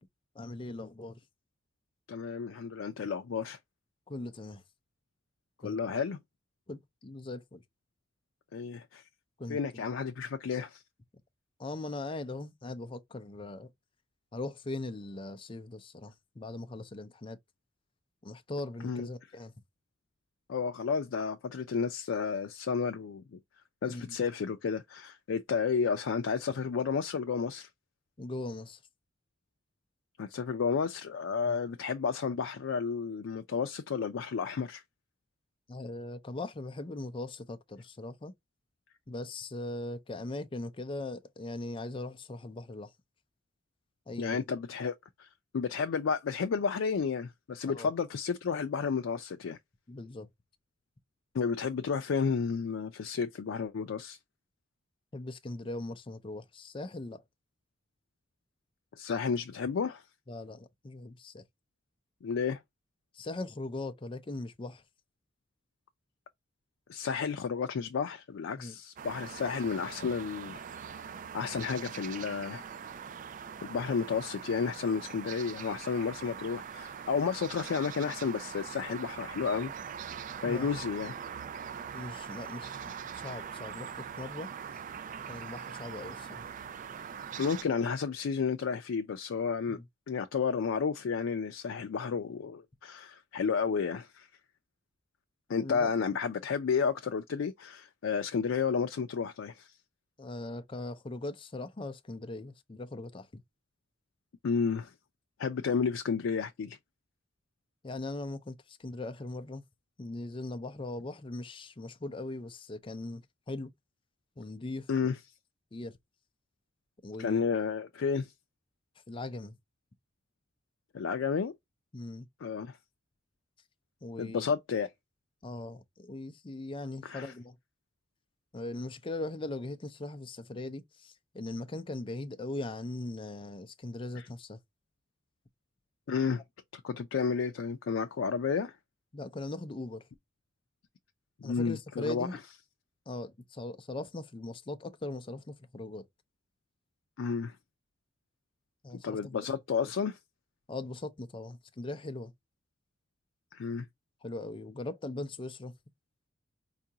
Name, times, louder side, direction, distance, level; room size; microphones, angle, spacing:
voice 1, 0.4-1.2 4.1-4.6 5.6-5.8 6.7-7.6 9.4-9.9 11.6-13.7 14.3-17.4 18.2-19.5 23.9-24.2 28.2-28.8 31.5-31.6 35.7-38.3 39.1-42.9 44.1-44.4 47.6-47.9 49.9-50.3 55.1-57.2 60.3-61.4 63.1-64.8 68.5-68.8 80.4-80.8 81.9-84.5 85.3-86.5 89.7-89.9 95.6-95.9 100.2-103.4 107.8-109.6 110.0-113.7 114.4-114.9 115.7-116.0 117.0-117.4 119.1-119.6 121.9-122.3 124.0-124.5 125.4-127.6 128.5-134.6 139.1-140.1 141.4-142.4 143.1-146.0 148.8-149.5 149.8-149.9 150.7-152.3 154.2-155.7, left 2 dB, 25° left, 0.4 m, -40 dB
voice 2, 2.1-3.6 5.6-6.2 8.5-9.0 9.5-10.8 18.8-19.1 20.5-23.4 23.8-27.7 30.2-34.8 44.2-45.3 45.5-49.6 51.3-54.2 59.0-60.0 62.2-62.6 66.9-70.6 71.3-72.6 73.6-79.7 80.1-80.2 80.4-81.1 87.4-89.8 90.1-94.3 95.5-99.7 104.4-104.9 105.4-106.8 114.9-115.2 117.2-118.3 120.9-121.5 122.4-122.8 124.2-124.9 127.0-127.3 136.1-136.4 136.7-138.7 141.4-142.3 147.2-147.5 149.0-150.2 153.5-153.9, left 5 dB, 90° left, 0.4 m, -32 dB
sound 1, 69.0-87.6, right 7 dB, 40° right, 0.3 m, -42 dB
4.6 x 2.4 x 2.7 m
head